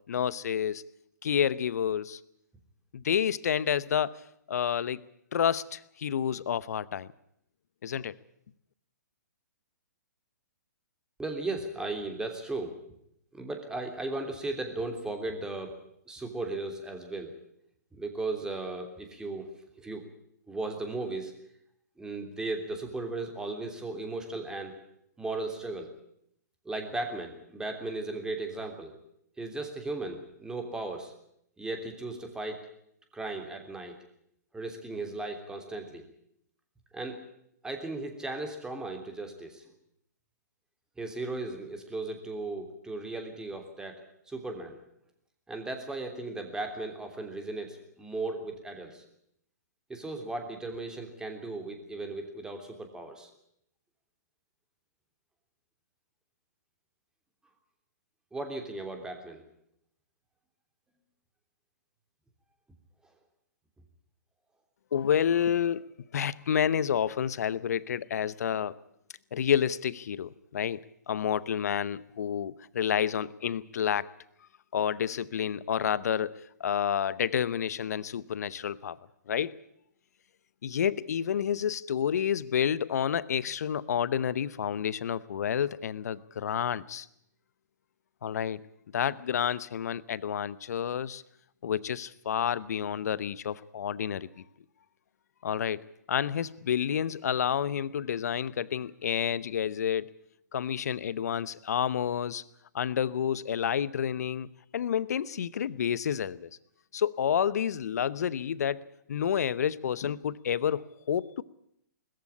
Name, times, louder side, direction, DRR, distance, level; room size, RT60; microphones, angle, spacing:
voice 1, 0.1-0.8 1.2-2.2 2.9-4.2 4.5-5.0 5.3-7.1 7.8-8.2 64.9-65.9 66.1-68.8 69.3-70.8 71.1-74.1 74.7-79.0 79.3-79.5 80.6-87.1 88.2-88.6 88.9-91.2 91.6-94.3 95.4-95.8 96.1-100.1 100.5-102.4 102.7-106.5 106.9-108.8 109.1-111.4, left 8 dB, 60° left, 19 dB, 0.9 m, -29 dB
voice 2, 11.2-12.8 13.3-15.8 16.1-17.3 17.9-19.5 19.7-20.0 20.5-21.3 22.0-24.7 25.2-25.9 26.6-28.9 29.4-31.1 31.6-32.6 33.1-33.9 34.5-36.0 36.9-37.2 37.6-39.6 41.0-44.0 44.3-44.8 45.5-49.0 49.9-53.3 58.3-59.4, right 2 dB, 5° right, 4 dB, 3.1 m, -36 dB
21.0 x 14.5 x 9.9 m, 0.74 s
figure-of-eight pair, 125°, 10 cm